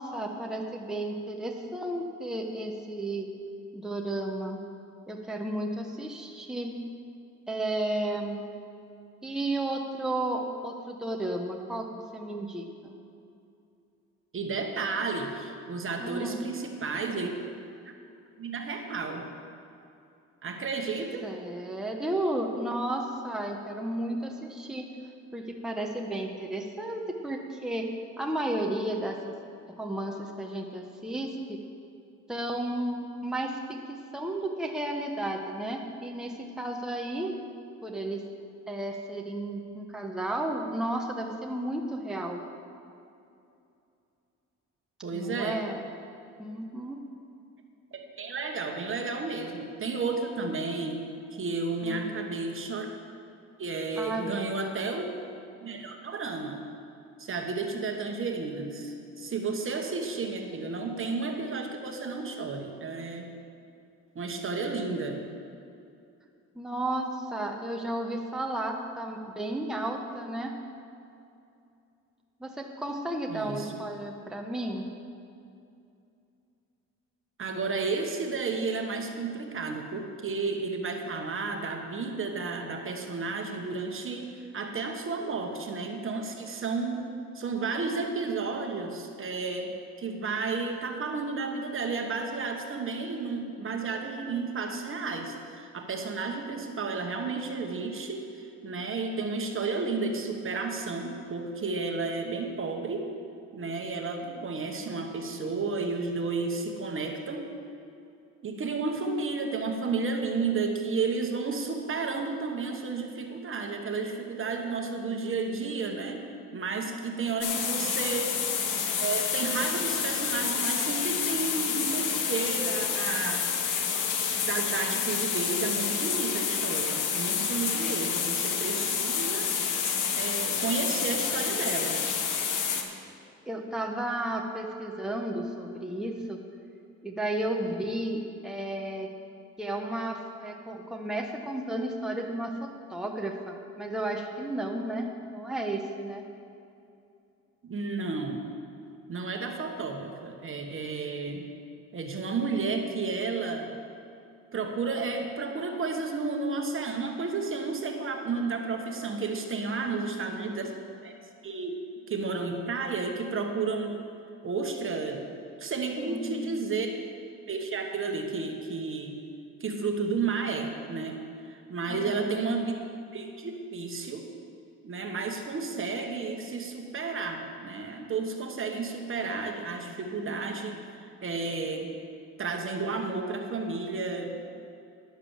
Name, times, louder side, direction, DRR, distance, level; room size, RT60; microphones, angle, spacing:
voice 1, 0.0-3.3 3.7-4.6 5.1-6.7 7.5-8.4 9.2-11.9 12.1-12.9 16.0-16.4 21.2-24.9 25.3-27.9 28.2-29.3 29.8-31.6 32.3-37.4 37.8-38.2 38.7-42.4 45.1-45.9 46.4-47.0 51.8-52.3 54.0-54.7 66.5-70.5 72.4-74.8 116.9-117.7 133.5-136.4 137.0-139.1 139.6-146.3 159.8-160.6 166.1-166.8 171.9-172.5, right 1 dB, ahead, 1 dB, 1.0 m, -33 dB
voice 2, 14.3-17.3 18.4-19.3 20.4-21.3 45.0-45.6 47.9-51.0 51.3-52.9 53.6-55.1 55.6-56.6 57.2-63.3 64.1-65.3 73.3-73.8 77.4-87.1 87.3-103.1 103.5-107.5 108.4-116.3 116.5-118.3 119.0-123.5 123.8-123.9 124.4-129.5 130.1-132.0 147.6-148.5 149.1-151.4 151.9-153.7 154.5-160.7 161.0-161.1 161.4-161.8 162.1-164.0 164.4-165.3 165.6-166.9 167.5-169.2 169.6-171.2 171.4-172.7 173.1-174.3 174.8-181.9 182.4-184.3, right 4 dB, 45° right, 3 dB, 1.3 m, -32 dB
sound 1, 117.4-132.8, left 7 dB, 85° left, 1.1 m, -29 dB
10.5 x 6.8 x 7.2 m, 2.6 s
cardioid pair, 90°, 30 cm